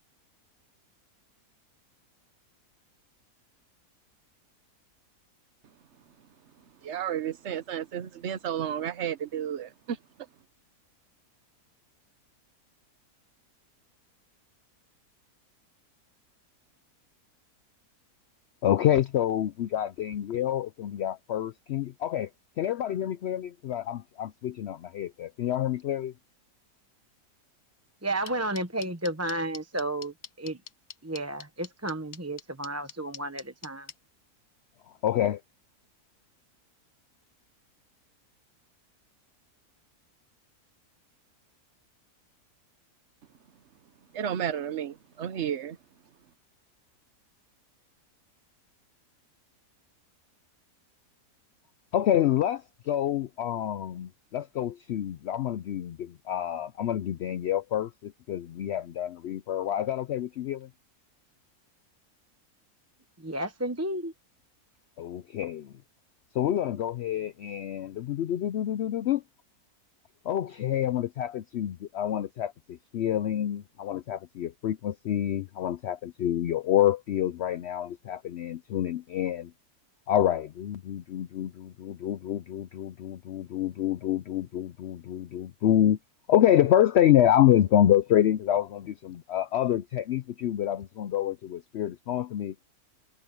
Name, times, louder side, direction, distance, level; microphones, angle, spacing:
voice 1, 6.8-10.3 44.1-45.8, right 9 dB, 50° right, 1.1 m, -32 dB
voice 2, 18.6-22.3 22.6-26.1 34.9-35.4 51.9-60.7 65.0-65.7 66.3-69.2 70.2-79.5 80.1-86.0 86.3-92.6, left 11 dB, 70° left, 0.6 m, -27 dB
voice 3, 28.0-30.6 31.0-33.9 63.2-64.1, right 1 dB, 10° right, 0.8 m, -32 dB
sound 1, 28.3-33.9, left 9 dB, 55° left, 0.9 m, -42 dB
omnidirectional pair, 1.7 m